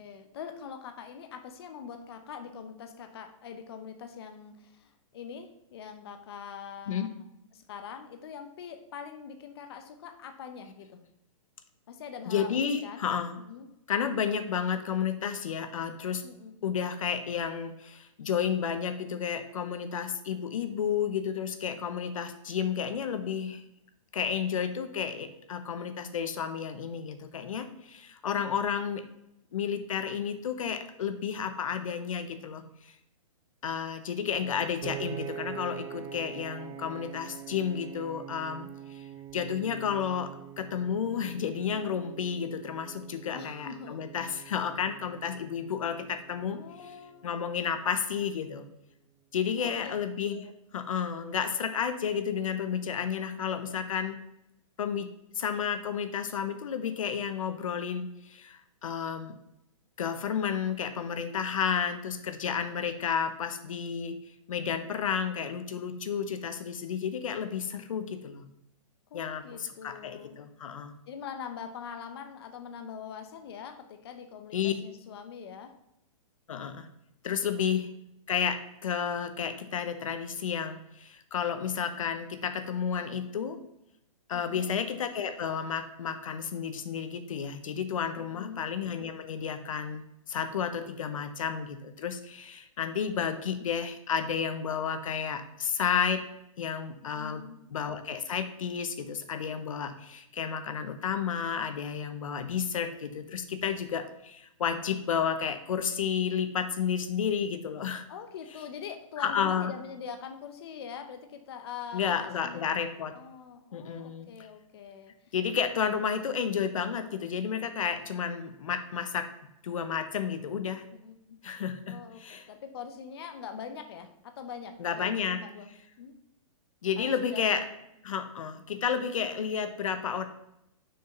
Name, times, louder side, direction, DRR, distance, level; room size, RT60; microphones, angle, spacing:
voice 1, 0.0-7.1 7.5-11.0 11.9-13.0 13.4-13.7 16.2-16.6 43.3-44.0 46.5-47.5 49.6-49.9 50.3-50.5 69.1-70.4 71.1-75.8 77.3-77.6 84.3-84.7 88.1-88.6 97.0-97.6 108.1-112.7 113.1-115.3 120.9-121.4 121.9-125.7 126.0-126.1 127.0-127.7, left 7 dB, 45° left, 6 dB, 0.8 m, -43 dB
voice 2, 12.3-13.4 13.9-16.2 16.6-23.6 24.1-29.0 29.5-32.9 33.6-39.1 39.3-40.3 40.6-46.9 47.2-48.6 49.3-50.4 50.7-54.2 54.8-59.4 60.0-64.2 64.5-68.5 69.1-70.9 74.5-74.7 76.5-76.9 77.2-77.9 78.3-83.6 84.3-96.2 96.6-97.4 97.7-108.0 109.2-109.7 111.9-113.1 113.7-114.3 115.3-119.3 119.6-120.8 121.4-122.5 124.8-125.4 126.8-127.6 128.0-130.3, left 7 dB, 70° left, 9 dB, 0.9 m, -31 dB
Piano, 34.8-47.1, right 10 dB, 15° right, 0.4 m, -44 dB
6.4 x 4.7 x 5.3 m, 0.82 s
hypercardioid pair, 170°, 18 cm